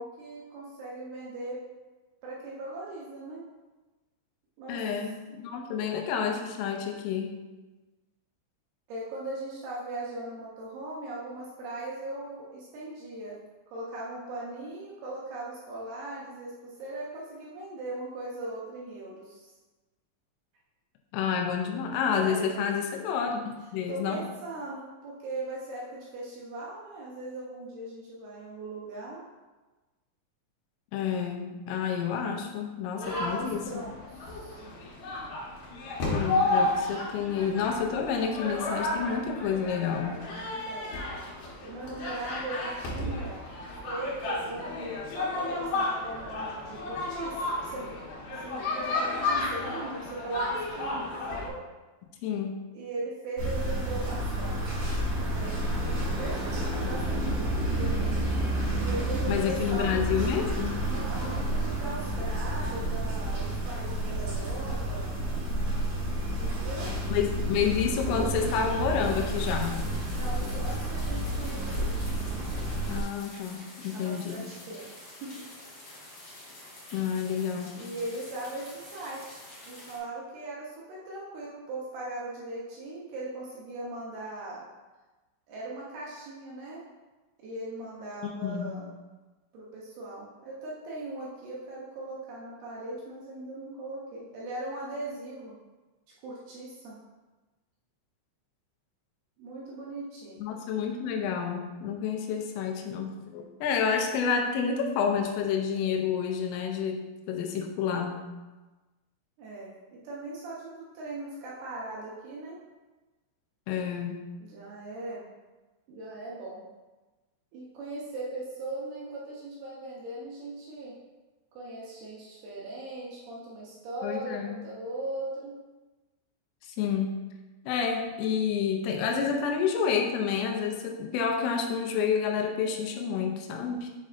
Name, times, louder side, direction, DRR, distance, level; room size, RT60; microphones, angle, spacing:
voice 1, 0.0-1.6 2.2-3.4 4.6-4.8 8.9-13.4 13.7-19.5 22.1-22.6 23.9-29.2 32.9-34.6 40.6-41.0 41.6-43.5 43.9-47.9 48.4-51.1 52.7-54.8 55.1-58.3 58.7-60.0 60.8-65.1 66.3-67.0 70.1-71.9 73.9-74.9 75.2-75.4 77.8-84.6 85.5-86.8 87.4-88.9 89.5-95.6 96.2-97.0 99.4-100.5 109.4-112.6 114.4-115.2 115.9-116.6 117.5-121.0 121.5-125.5, right 2 dB, 80° right, -5 dB, 2.3 m, -39 dB
voice 2, 4.7-7.3 21.1-24.2 30.9-33.6 36.0-40.2 52.2-52.6 59.3-60.8 67.1-69.8 72.9-74.4 76.9-77.8 88.2-88.8 100.4-108.2 113.7-114.2 124.0-124.6 126.7-127.1 127.7-133.9, left 7 dB, 85° left, 3 dB, 3.3 m, -29 dB
sound 1, 33.0-51.5, left 2 dB, 65° left, 2.7 m, -32 dB
sound 2, 53.4-73.0, right 1 dB, 55° right, 2.3 m, -30 dB
sound 3, 69.0-80.0, left 1 dB, 50° left, 2.0 m, -48 dB
7.4 x 5.3 x 2.5 m, 1.2 s
omnidirectional pair, 5.8 m